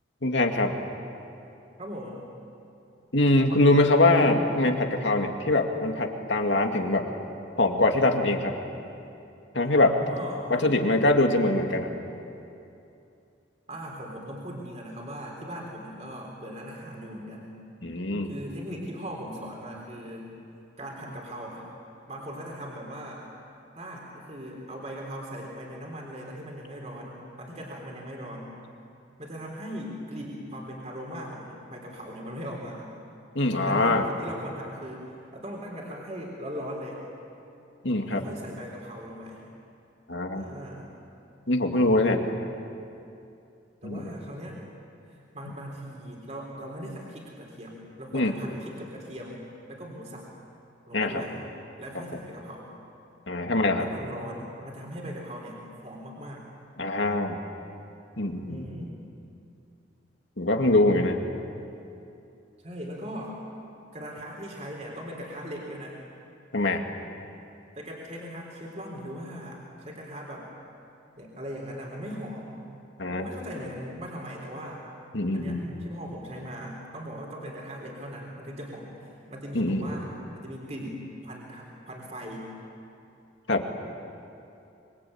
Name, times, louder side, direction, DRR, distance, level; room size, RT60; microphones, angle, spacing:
voice 1, 0.2-0.7 3.1-7.0 7.6-8.5 9.5-9.9 10.5-11.9 17.8-18.3 33.3-34.0 37.8-38.2 40.1-40.4 41.5-42.3 43.8-44.0 48.1-48.4 50.9-51.2 53.3-53.9 56.8-57.4 58.2-58.7 60.4-61.2 66.5-66.8 73.0-73.2 75.1-75.6 79.5-79.8 83.5-83.6, left 2 dB, 75° left, 3 dB, 2.3 m, -23 dB
voice 2, 1.8-2.3 9.5-10.8 13.7-17.5 18.2-20.3 20.8-21.7 22.1-23.3 23.8-28.5 29.2-32.9 33.5-37.0 38.1-39.4 40.3-40.9 43.8-44.6 45.1-50.3 50.9-51.4 51.8-52.7 53.8-56.5 58.5-59.1 62.6-63.4 63.9-66.0 67.8-70.5 71.2-72.6 73.1-74.8 75.3-80.1 80.4-82.5, equal, 35° right, -1 dB, 3.8 m, -39 dB
25.5 x 24.0 x 8.9 m, 2.7 s
head